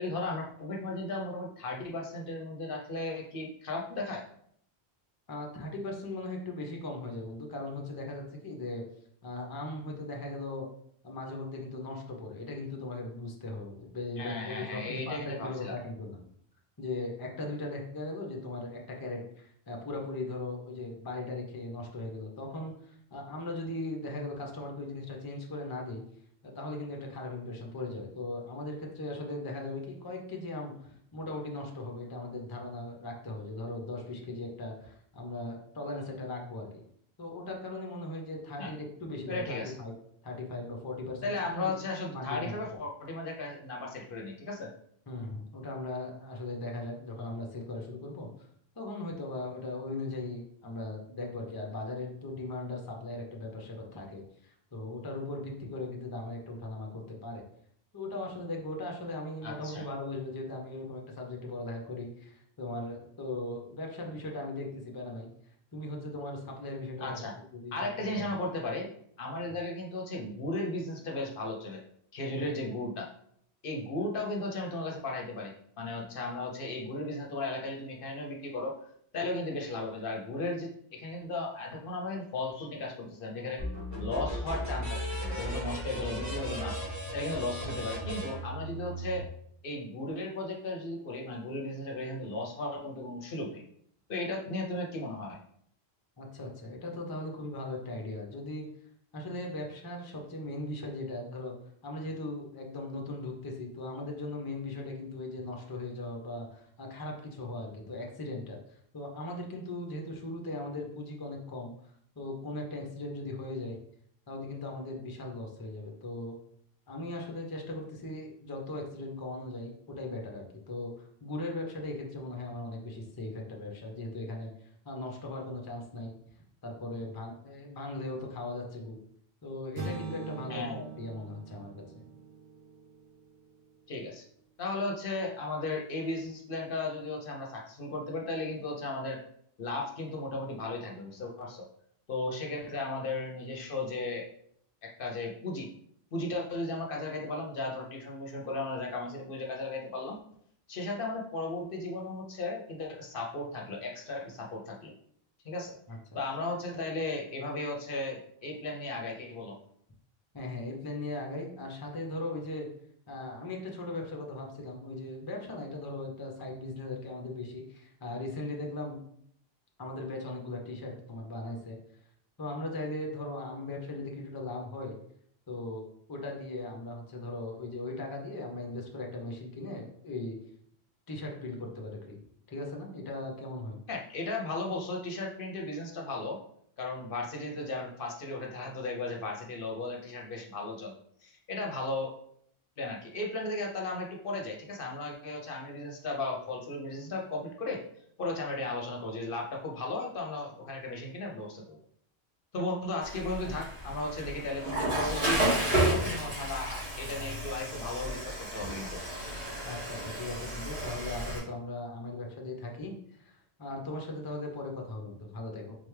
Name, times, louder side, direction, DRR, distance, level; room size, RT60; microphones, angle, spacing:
voice 1, 0.0-4.2 14.2-15.8 38.6-38.7 39.3-39.7 41.2-44.7 59.4-59.9 67.0-67.3 67.7-71.8 72.1-73.1 73.6-83.7 84.0-86.8 87.1-89.3 89.6-93.6 94.1-95.4 130.5-130.8 133.9-134.2 134.6-139.2 139.6-141.7 142.1-144.3 144.8-145.7 146.1-150.2 150.7-154.9 155.4-155.8 156.1-159.6 183.9-186.4 186.8-190.9 191.2-192.1 192.8-197.8 198.2-201.8 202.5-209.0, left 2 dB, 60° left, 0 dB, 0.8 m, -35 dB
voice 2, 5.3-8.8 9.2-10.7 11.0-16.2 16.8-26.0 26.4-36.7 37.2-39.9 40.2-41.8 42.1-42.5 45.1-48.3 48.8-57.4 57.9-65.3 65.7-67.2 67.5-68.3 96.2-98.6 99.1-101.5 101.8-108.6 108.9-111.7 112.2-113.8 114.3-116.4 116.9-124.5 124.8-126.1 126.6-129.0 129.4-132.1 155.9-156.2 160.3-162.7 163.1-169.0 169.8-171.8 172.4-174.9 175.5-180.4 181.1-182.2 182.5-183.8 203.4-203.5 209.6-215.7, left 2 dB, 25° left, 1 dB, 0.6 m, -38 dB
sound 1, 83.6-89.2, equal, 15° right, 1.4 m, -36 dB
sound 2, 129.7-133.8, right 4 dB, 75° right, 1.2 m, -43 dB
Water / Toilet flush, 203.0-211.4, right 1 dB, 55° right, 2.0 m, -32 dB
3.7 x 3.3 x 3.2 m, 0.66 s
omnidirectional pair, 1.1 m